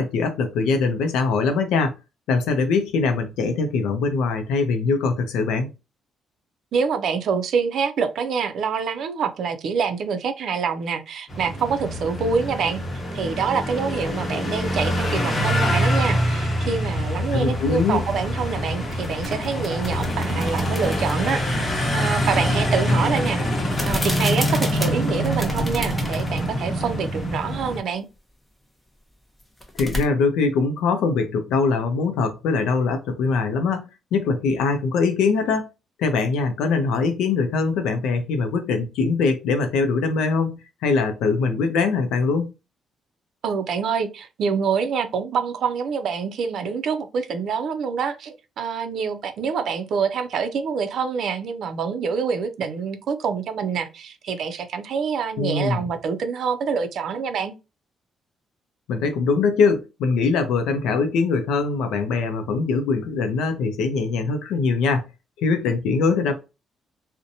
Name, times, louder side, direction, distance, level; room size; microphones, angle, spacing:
voice 1, 0.0-1.9 2.3-5.7 17.3-18.0 22.9-23.0 29.8-35.7 36.0-42.5 55.4-55.8 58.9-65.1 65.4-66.3, left 4 dB, 90° left, 0.4 m, -22 dB
voice 2, 6.7-12.8 13.1-21.4 21.9-23.4 23.8-28.1 43.4-57.5, right 6 dB, 70° right, 0.4 m, -26 dB
sound 1, 11.3-27.8, equal, 35° left, 0.9 m, -25 dB
sound 2, 18.9-21.4 23.7-26.5 26.8-26.9 29.4-30.0, equal, 10° left, 0.6 m, -32 dB
2.7 x 2.1 x 2.6 m
cardioid pair, 90°, 0 cm